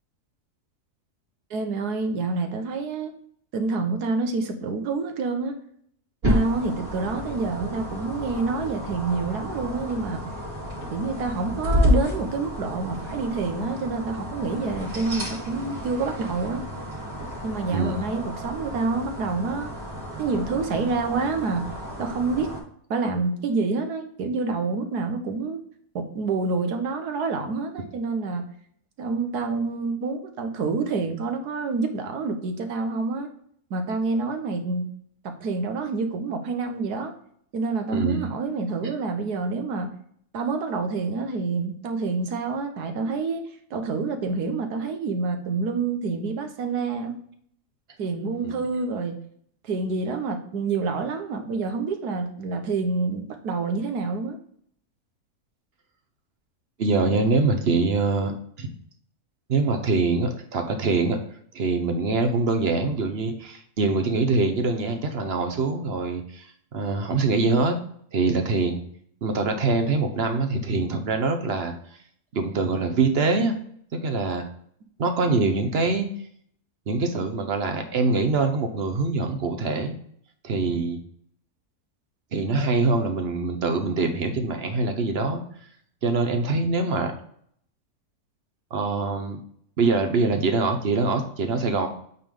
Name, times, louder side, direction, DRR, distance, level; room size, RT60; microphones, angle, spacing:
voice 1, 1.5-3.1 3.5-5.5 6.3-10.2 10.9-16.6 17.4-19.7 20.2-21.6 22.0-22.5 22.9-25.6 25.9-28.4 29.0-33.3 33.7-34.9 35.2-37.1 37.5-39.9 40.3-47.2 48.0-49.2 49.6-54.4, right 4 dB, 85° right, 6 dB, 1.5 m, -27 dB
sound 1, 6.2-22.6, left 1 dB, 65° right, 2.7 m, -30 dB
voice 2, 56.8-58.7 59.5-61.2 61.5-67.8 68.1-68.8 69.2-71.7 72.3-73.5 73.9-74.4 75.0-76.1 76.9-80.0 80.4-81.0 82.3-85.4 86.0-87.1 88.7-89.4 89.8-91.9, right 3 dB, 45° right, 6 dB, 1.0 m, -24 dB
8.2 x 3.4 x 3.7 m, 0.64 s
omnidirectional pair, 1.6 m